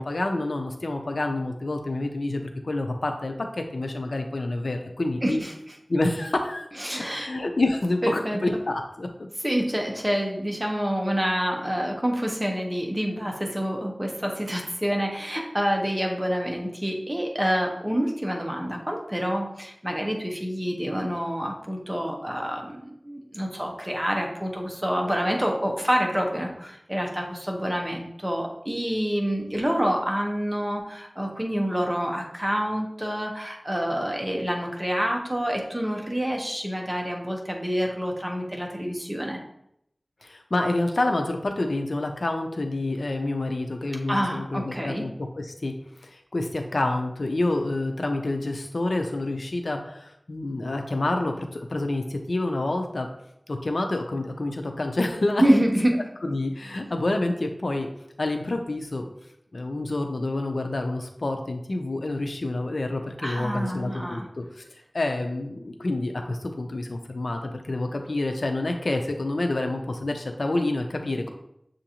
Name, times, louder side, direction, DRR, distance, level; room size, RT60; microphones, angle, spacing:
voice 1, 0.0-5.4 5.9-6.7 7.2-9.1 40.2-45.7 46.0-53.1 53.5-55.4 56.2-57.9 58.2-59.1 59.5-64.6 64.9-71.3, left 2 dB, 85° left, 4 dB, 0.5 m, -28 dB
voice 2, 5.2-5.5 6.8-7.3 8.0-8.4 9.4-39.4 44.1-45.1 55.4-56.0 63.2-64.3, equal, 15° right, 1 dB, 0.8 m, -27 dB
6.8 x 2.5 x 2.8 m, 0.76 s
wide cardioid pair, 50°, 0 cm